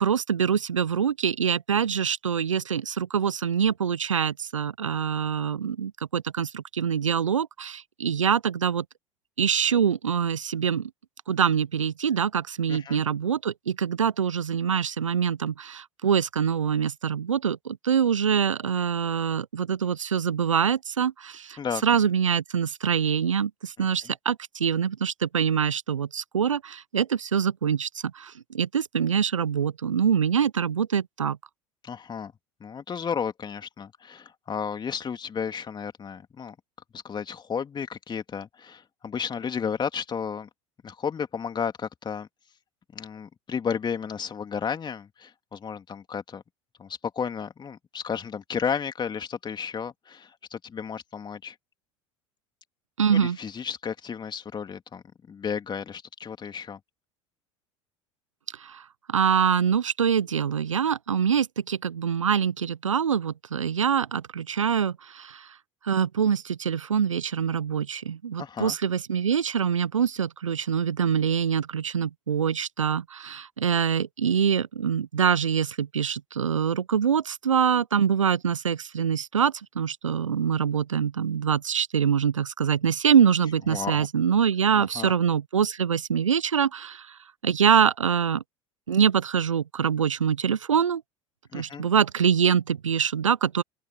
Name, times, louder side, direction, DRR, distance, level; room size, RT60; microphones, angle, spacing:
voice 1, 0.0-8.8 9.4-10.9 11.3-31.4 53.0-53.4 58.6-58.8 59.1-65.5 65.8-88.4 88.9-91.0 91.5-93.6, right 7 dB, 85° right, 1.0 m, -25 dB
voice 2, 12.7-13.0 21.6-21.8 23.8-24.1 31.8-32.3 32.6-36.5 36.9-40.5 40.8-42.3 42.9-46.4 46.8-51.5 53.1-56.8 68.4-68.8 83.7-84.1 84.8-85.1 91.5-91.8, left 7 dB, 30° left, 2.8 m, -33 dB
open air
figure-of-eight pair, 70°, 16 cm